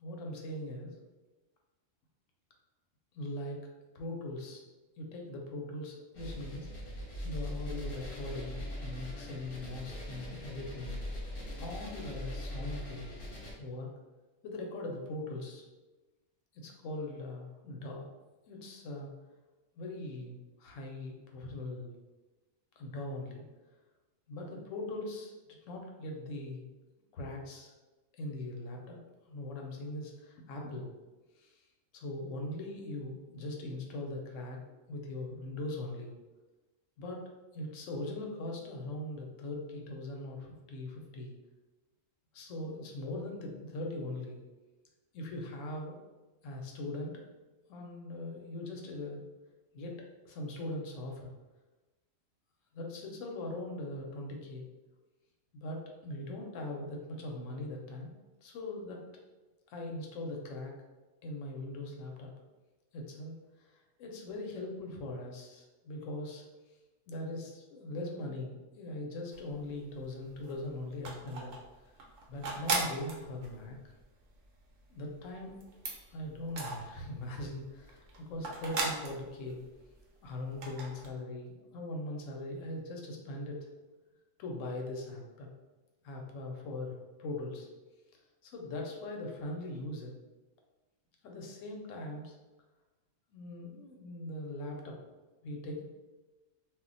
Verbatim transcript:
So what I'm saying is, like Pro Tools, you take the Pro Tools, which means you are already recording, mixing, mastering, editing, all the sound work with recorded the Pro Tools. It's called uh, D A W. It's a very high professional D A W only. But the Pro Tools did not get the cracks in the laptop. What I'm saying is Apple. So only you just install the crack with your Windows only. But its original cost around thirty thousand or fifty fifty. So it's more than the thirty only. If you have a student and uh, you just uh, get some students offer, that's itself around uh, twenty k. But we don't have that much of money that time, so that I install the crack in my Windows laptop itself. It's very helpful for us because there is less money. I just only thousand two thousand only I spend that, but not going for Mac. That time I don't imagine because thirty forty k around two months salary or one month salary, I just spend it to buy this app uh, app uh, for Pro Tools. So that's why the family use it. At the same times, mm, the laptop we take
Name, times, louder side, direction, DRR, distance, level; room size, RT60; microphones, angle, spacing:
voice 1, 0.0-0.9 3.1-3.7 3.9-4.6 5.0-6.7 7.2-11.3 11.6-13.2 13.6-13.9 14.4-15.6 16.5-18.1 18.5-19.1 19.8-21.9 22.8-23.4 24.3-25.3 25.6-26.7 27.1-27.7 28.2-30.9 31.3-31.6 31.9-34.6 34.9-36.1 37.0-37.2 37.5-41.3 42.3-44.4 45.1-46.0 46.4-47.2 47.7-49.2 49.7-51.3 52.7-54.6 55.5-58.1 58.4-59.0 59.7-60.8 61.2-62.3 62.9-66.4 67.1-71.5 72.3-73.8 74.9-75.5 76.1-79.6 80.2-83.6 84.4-85.5 86.0-87.7 88.4-90.1 91.2-92.4 93.3-95.2 95.4-95.8, left 1 dB, 85° left, 1 dB, 1.0 m, -41 dB
sound 1, 6.1-13.5, left 1 dB, 50° left, 0.9 m, -41 dB
sound 2, 69.3-70.0 70.3-77.4 77.8-80.1 80.4-81.1, right 3 dB, 80° right, 1.0 m, -38 dB
2.4 x 2.1 x 3.8 m, 1.2 s
omnidirectional pair, 1.3 m